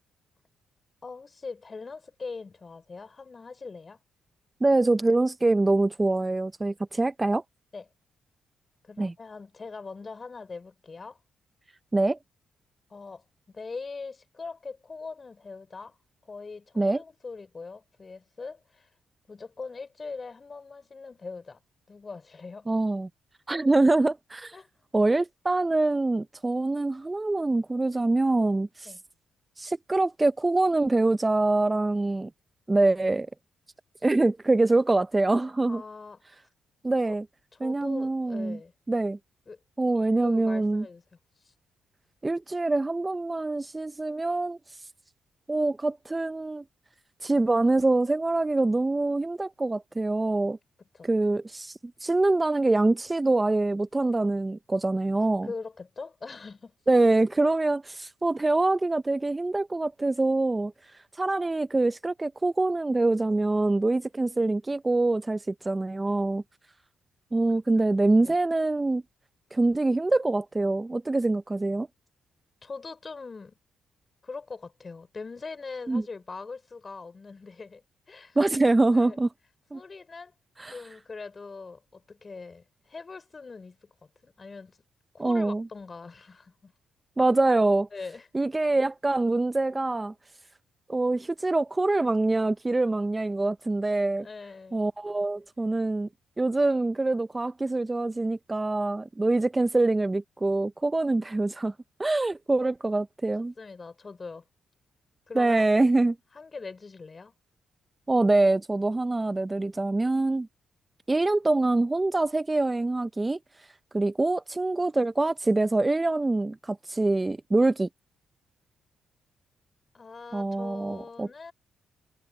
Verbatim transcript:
어, 혹시 밸런스 게임 좋아하세요? 하나 하실래요? 네, 저 밸런스 게임 너무 좋아해요. 저희 같이 할까요? 네. 네. 그러면 제가 먼저 하나 내볼게요. 네. 어, 매일 시끄럽게 코 고는 배우자. 거의 네. 청중 소리고요. vs 무조건 일주일에 한 번만 씻는 배우자. 누구 하실래요? 어. 어, 일단은 저는 하나만 고르자면 네. 시끄럽게 코 고는 배우자랑 네. 그게 좋을 것 같아요. 아, 저, 네. 저도, 왜냐면 네. 네. 왜- 어, 이유 왜냐면 말씀해 주세요. 일주일에 한 번만 씻으면 어, 같은 집 안에서 생활하기가 너무 힘들 것 같아요. 그쵸. 그, 씻- 씻는다는 게 양치도 아예 못한다는 거잖아요. 그렇겠죠? 네, 그러면, 어, 대화하기가 되게 힘들 것 같아서 차라리 그 시끄럽게 코 고는 배우자면 노이즈 캔슬링 끼고 잘 수 있잖아요. 어, 근데 네. 냄새는 견디기 힘들 것 같아요. 어떻게 생각하세요? 저도 좀 그럴 것 같아요. 냄새는 음, 사실 막을 수가 없는데, 맞아요. 네. 소리는 좀 그래도 어떻게 해볼 수는 있을 것 같은? 아니면 코를 어. 막던가. 맞아요. 네. 이게 약간 문제가, 어, 휴지로 코를 막냐, 귀를 막냐인 것 같은데, 네. 어, 저는 요즘 그래도 과학기술 좋아지니까 노이즈 캔슬링을 믿고 코 고는 배우자 고를 것 같아요. 좋습니다. 저도요. 그러면 네. 한 개 내주실래요? 어, 네. 저도 하나 내드리자면, 일 년 동안 혼자 세계 여행하기, 그리고 친구들과 집에서 일 년 같이 놀기. 아, 어, 어, 저는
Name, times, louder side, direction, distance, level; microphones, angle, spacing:
voice 1, 1.0-4.0 7.7-7.8 8.8-11.2 12.9-16.0 16.2-18.9 19.3-21.6 21.9-22.7 24.5-24.7 28.9-29.0 35.7-36.2 37.1-37.2 37.5-38.7 39.5-39.6 40.0-41.0 41.4-41.5 50.9-51.1 55.5-56.8 68.2-68.4 72.6-73.6 74.2-78.4 78.9-79.2 79.7-80.3 80.7-83.9 84.2-84.8 85.1-86.7 87.9-88.3 94.2-94.8 103.6-104.4 105.3-105.6 106.3-107.3 119.9-121.5, left 4 dB, 35° left, 3.6 m, -42 dB
voice 2, 4.6-7.4 9.0-9.1 11.9-12.2 16.8-17.0 22.7-23.1 23.5-24.6 24.9-28.9 29.6-32.3 32.7-33.3 34.0-35.8 36.8-37.3 37.6-38.6 38.9-39.2 39.8-40.9 42.2-44.6 45.5-46.6 47.2-50.6 51.0-55.5 56.9-60.7 61.2-66.4 67.3-69.0 69.5-71.9 75.9-76.0 78.4-79.3 79.7-79.8 80.6-80.8 85.2-85.7 87.2-87.9 88.3-90.1 90.9-94.3 94.7-96.1 96.4-101.7 102.0-103.5 105.4-106.2 108.1-110.5 111.1-113.4 113.9-117.9 120.3-121.3, right 2 dB, 20° right, 0.5 m, -25 dB
cardioid pair, 85°, 0 cm